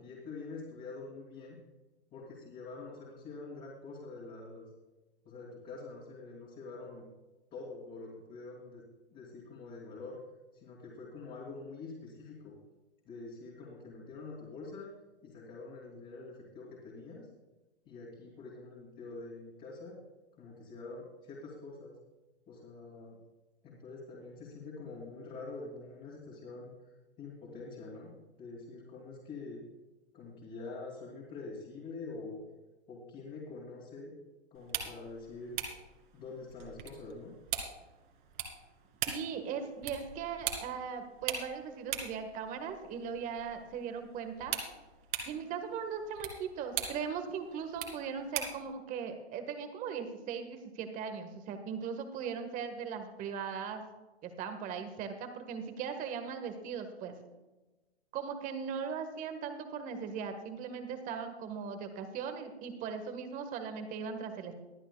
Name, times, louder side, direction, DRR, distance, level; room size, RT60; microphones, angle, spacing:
voice 1, 0.0-1.6 2.1-4.7 5.2-7.0 7.5-8.8 9.1-10.2 10.6-12.5 13.0-14.9 15.2-17.3 17.9-20.0 20.4-21.9 22.5-23.2 23.6-26.7 27.2-28.1 28.4-29.6 30.1-32.4 32.9-34.1 34.5-35.6 36.1-37.3, left 3 dB, 25° left, -5 dB, 2.8 m, -46 dB
sound 1, 34.5-48.7, right 8 dB, 45° right, 2.5 m, -42 dB
voice 2, 39.1-44.5 45.3-53.8 54.2-57.2 58.1-64.6, right 6 dB, 25° right, 7 dB, 1.5 m, -39 dB
24.0 x 9.0 x 2.3 m, 1.1 s
hypercardioid pair, 135°, 34 cm